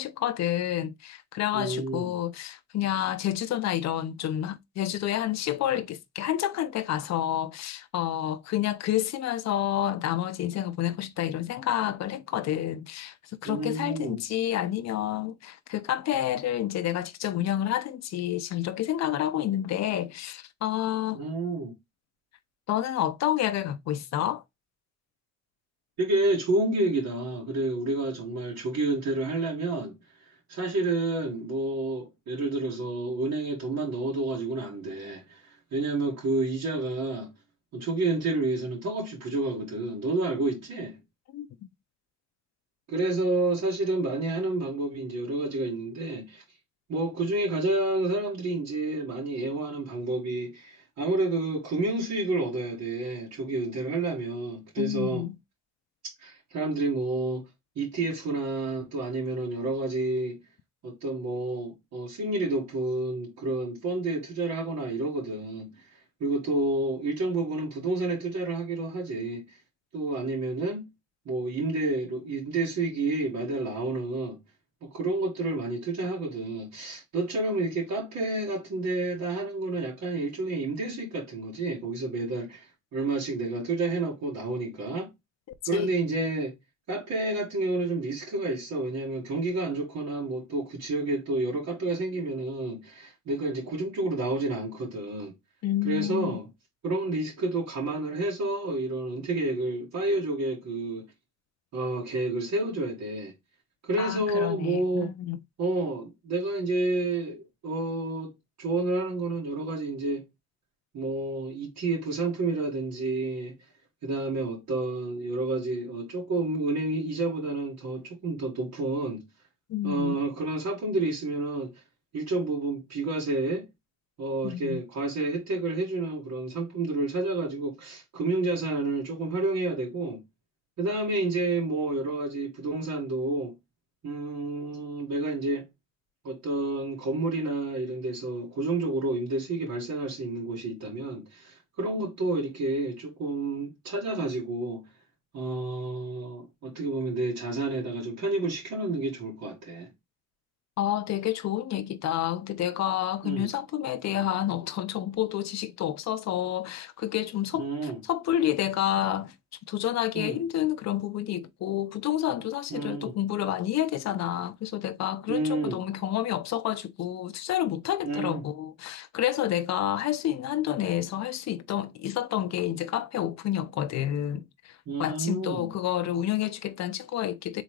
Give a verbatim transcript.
싶거든. 음. 그래가지고 그냥 제주도나 이런 좀 하- 제주도의 한 시골 이렇게 이렇게 한적한 데 가서 어 그냥 글 쓰면서 나머지 인생을 보내고 싶다 이런 생각을 했거든. 그래서 그렇게 음. 살든지 아니면 그 카페를 이제 내가 직접 운영을 하든지 지금 이렇게 생각을 하고 있는데 어 어. 너는 어떤 계획을 갖고 있어? 되게 좋은 계획이다. 그래, 우리가 정말 조기 은퇴를 하려면 사실은 뭐 예를 들어서 은행에 돈만 넣어둬 가지고는 안 돼. 왜냐하면 그 이자가 조기 은퇴를 위해서는 턱없이 부족하거든. 너도 알고 있지? 그래서 사실은 많이 하는 방법이 이제 여러 가지가 있는데 뭐 그중에 가장 사람들이 이제 많이 애호하는 방법이 아무래도 금융 수익을 얻어야 돼. 조기 은퇴를 하려면. 그래서 음, 사람들이 뭐 이티에프나 또 아니면은 여러 가지 어떤 뭐 어, 수익률이 높은 그런 펀드에 투자를 하거나 이러거든. 그리고 또 일정 부분은 부동산에 투자를 하기로 하지. 또 아니면은 뭐 임대로 임대 수익이 매달 나오는 뭐 그런 것들을 많이 투자하거든. 너처럼 이렇게 카페 같은 데다 하는 거는 약간 일종의 임대 수익 같은 거지. 거기서 매달 얼마씩 내가 투자해 놓고 나오니까. 그런데 그치. 이제 카페 같은 경우는 좀 리스크가 있어. 왜냐하면 경기가 안 좋거나 뭐 또 그 지역에 또 여러 카페가 생기면은 내가 이제 고정적으로 나오진 않거든. 음, 그래서 그런 리스크도 감안을 해서 이런 은퇴 계획을 파이어족의 그 어, 계획을 세워줘야 돼. 아, 그래서 그러네. 뭐, 음, 어, 내가 이제, 어, 조언을 하는 거는 여러 가지 이제 뭐 이티에프 상품이라든지 그다음에 어떤 여러 가지 어, 조금 은행 이자보다는 더 조금 더 높은 음, 어, 그런 상품들이 있으면은 일정 부분 비과세 어, 음, 이렇게 과세 혜택을 해주는 그런 상품들을 찾아가지고 금융자산을 조금 활용해야 되고 그다음에 이제 뭐 여러 가지 부동산도 음, 내가 이제 어떤 건물이나 이런 데서 고정적으로 임대 수익이 발생할 수 있는 곳이 있다면 그런 것도 이렇게 조금 찾아가지고 어, 어떻게 보면 내 자산에다가 좀 편입을 시켜놓는 게 좋을 것 같아. 아, 되게 좋은 얘기다. 근데 내가 음, 금융상품에 대한 어떤 정보도 지식도 없어서 그게 좀 섣, 음, 섣불리 내가 좀 도전하기에 음, 힘든 그런 부분이 있고, 부동산도 사실은 또 음, 공부를 많이 해야 되잖아. 그래서 내가 그런 쪽으로 음, 너무 경험이 없어가지고 투자를 못 음, 하겠더라고. 그래서 내가 할 수 있는 한도 내에서 할 수 있던, 있었던 게 이제 카페 오픈이었거든. 마침 또 음, 그거를 운영해 주겠다는 친구가 있기도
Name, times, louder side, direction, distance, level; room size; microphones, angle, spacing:
voice 1, 0.0-13.1 13.4-21.2 22.7-24.4 41.3-41.5 54.8-55.4 85.7-85.9 95.6-96.4 104.0-105.4 119.7-120.2 124.4-124.8 150.8-159.3 159.7-177.6, left 12 dB, 60° left, 0.6 m, -29 dB
voice 2, 1.5-2.1 13.4-14.2 21.1-21.7 26.0-37.3 37.7-41.0 42.9-46.4 46.9-55.3 56.2-57.5 57.8-60.4 60.8-65.7 66.2-69.6 69.9-70.9 71.3-74.4 74.8-82.7 82.9-85.1 85.7-86.5 86.9-95.3 95.8-96.5 96.8-101.1 101.7-103.3 103.8-105.1 105.6-110.2 110.9-113.6 114.0-119.2 119.8-121.7 122.1-123.7 124.2-130.2 130.8-133.6 134.0-135.7 136.2-144.9 145.3-149.9 153.2-153.5 154.1-154.3 157.6-158.0 160.1-160.4 162.7-163.2 165.3-165.8 168.0-168.4 174.9-175.7, right 2 dB, 70° right, 2.0 m, -30 dB
4.0 x 3.7 x 3.2 m
cardioid pair, 90°, 30 cm